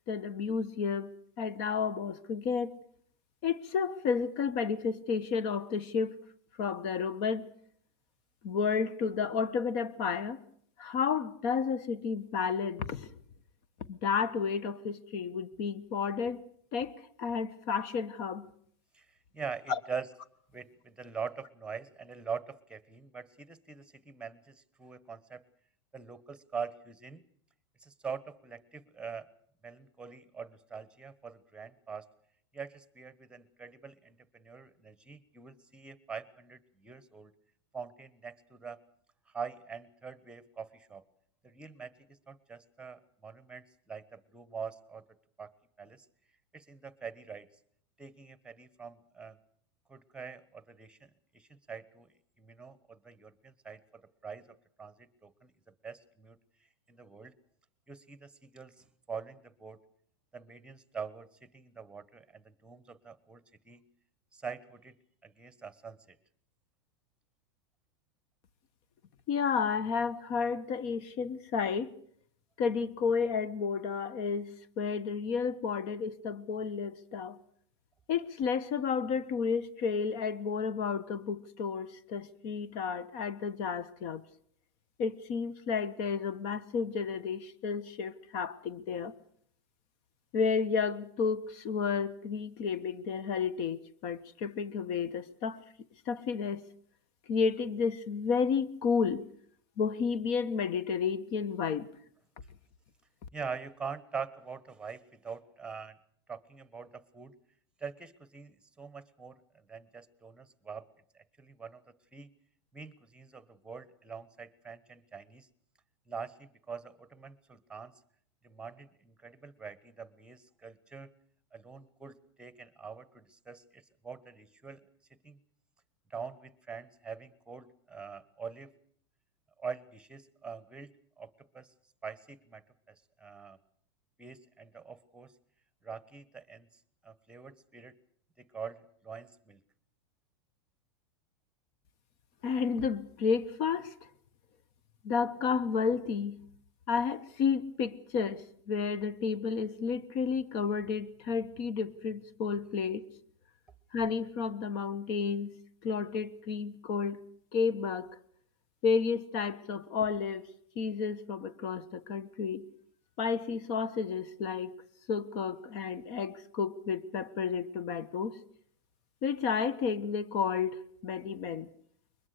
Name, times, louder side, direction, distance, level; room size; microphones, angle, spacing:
voice 1, 0.1-2.8 3.4-6.1 6.6-7.5 8.4-10.4 10.8-13.1 13.9-16.4 16.7-18.5 19.7-19.8 69.3-71.9 72.6-77.4 78.1-84.2 85.0-89.1 90.3-95.6 96.1-96.6 97.3-99.2 99.8-101.9 142.4-143.9 145.0-146.4 146.9-153.1 153.9-155.6 155.8-157.2 157.5-158.1 158.8-162.6 163.2-164.7 165.1-168.4 169.2-171.7, left 6 dB, 45° left, 1.3 m, -31 dB
voice 2, 19.3-20.1 20.5-25.4 25.9-27.2 27.8-29.3 29.6-32.1 32.5-37.3 37.7-38.8 39.3-41.0 41.4-45.1 45.4-45.5 45.8-46.1 46.5-47.5 48.0-49.4 49.9-52.1 52.4-56.4 56.9-57.3 57.9-59.8 60.3-63.8 64.3-66.2 103.3-106.0 106.3-107.4 107.8-110.9 111.4-112.3 112.7-115.5 116.1-117.9 118.4-121.1 121.5-125.4 126.1-128.7 129.6-130.9 131.2-131.7 132.0-133.6 134.2-135.3 135.8-136.7 137.0-137.9 138.4-139.6, right 6 dB, 5° right, 1.2 m, -44 dB
22.5 x 20.5 x 6.6 m
supercardioid pair, 145°, 14 cm